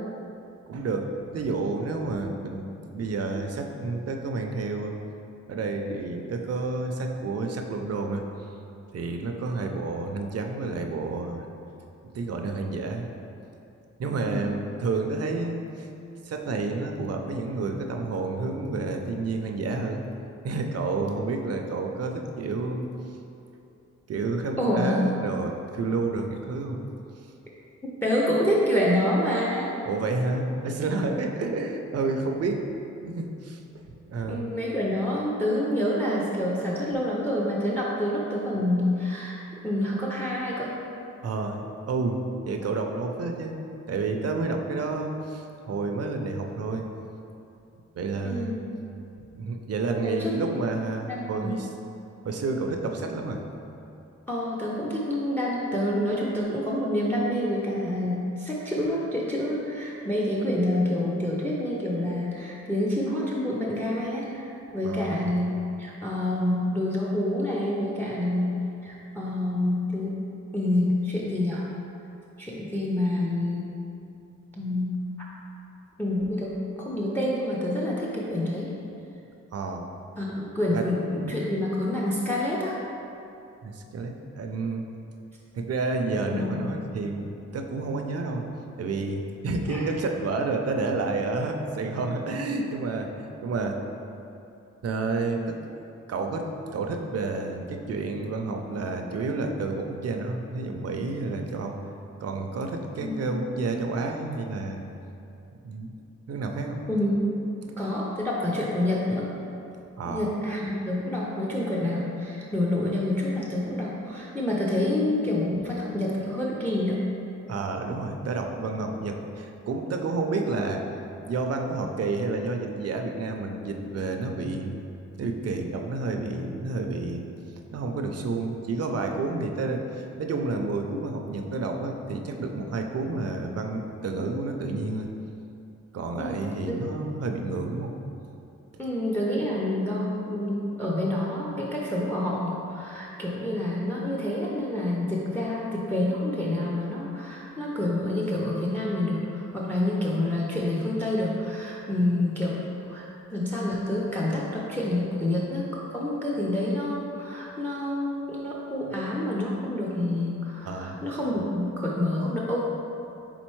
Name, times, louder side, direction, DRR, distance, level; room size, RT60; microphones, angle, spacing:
voice 1, 0.7-4.9 5.5-8.2 8.9-11.5 12.1-13.1 14.0-15.9 16.2-20.0 20.4-22.9 24.1-26.9 29.9-32.7 33.0-33.6 34.0-34.5 41.2-42.2 42.4-43.6 43.9-46.9 48.0-48.6 49.3-51.7 52.2-53.4 64.8-65.2 79.5-79.9 80.7-80.9 83.6-84.9 85.5-88.4 88.8-93.8 94.8-101.8 102.2-104.8 105.6-105.9 106.3-106.8 107.6-107.8 110.0-110.3 117.5-120.8 121.3-124.8 125.2-127.2 127.7-135.1 135.9-138.0 138.7-138.9 160.6-161.0, right 3 dB, 55° right, 3 dB, 0.5 m, -30 dB
voice 2, 24.6-25.1 27.8-29.8 31.1-31.3 34.2-39.4 39.6-40.8 48.2-48.5 50.0-50.5 51.1-51.6 54.3-65.5 65.8-68.6 68.8-70.2 70.5-71.7 72.4-73.6 74.6-75.1 76.0-78.7 80.2-82.8 86.3-86.6 89.7-89.8 103.0-103.2 106.9-107.3 107.8-109.3 110.0-117.0 136.2-136.4 136.7-136.8 138.8-153.0 153.3-162.7, left 1 dB, 5° left, -4 dB, 0.5 m, -27 dB
4.3 x 3.8 x 3.1 m, 2.8 s
cardioid pair, 80°, 29 cm